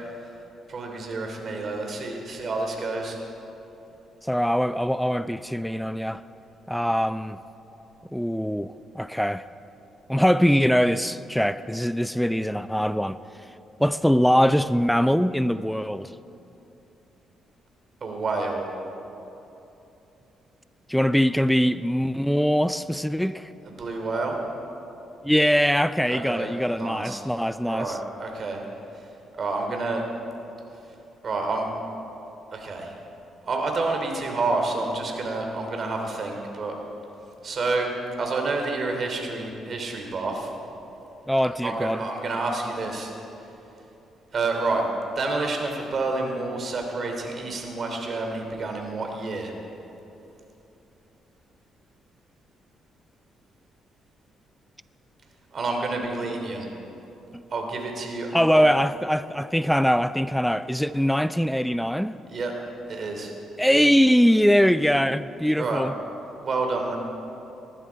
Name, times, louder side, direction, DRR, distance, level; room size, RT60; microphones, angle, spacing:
voice 1, 0.7-3.2 18.0-18.6 23.6-24.4 26.1-27.2 27.6-28.6 29.4-30.0 31.2-31.7 32.5-32.9 33.4-36.7 37.4-37.9 38.2-40.5 41.6-43.1 44.3-44.8 45.2-49.5 55.5-56.7 57.5-58.6 62.3-62.5 62.9-63.3 65.6-65.8 66.4-67.0, right 3 dB, 50° right, 2 dB, 3.0 m, -29 dB
voice 2, 4.2-6.2 6.7-7.4 8.1-9.5 10.1-13.2 13.8-16.1 20.9-23.5 25.2-28.0 41.3-42.0 57.3-57.4 58.3-62.2 63.6-65.9, equal, ahead, 14 dB, 0.4 m, -22 dB
19.5 x 14.0 x 4.7 m, 3.0 s
cardioid pair, 90°, 0 cm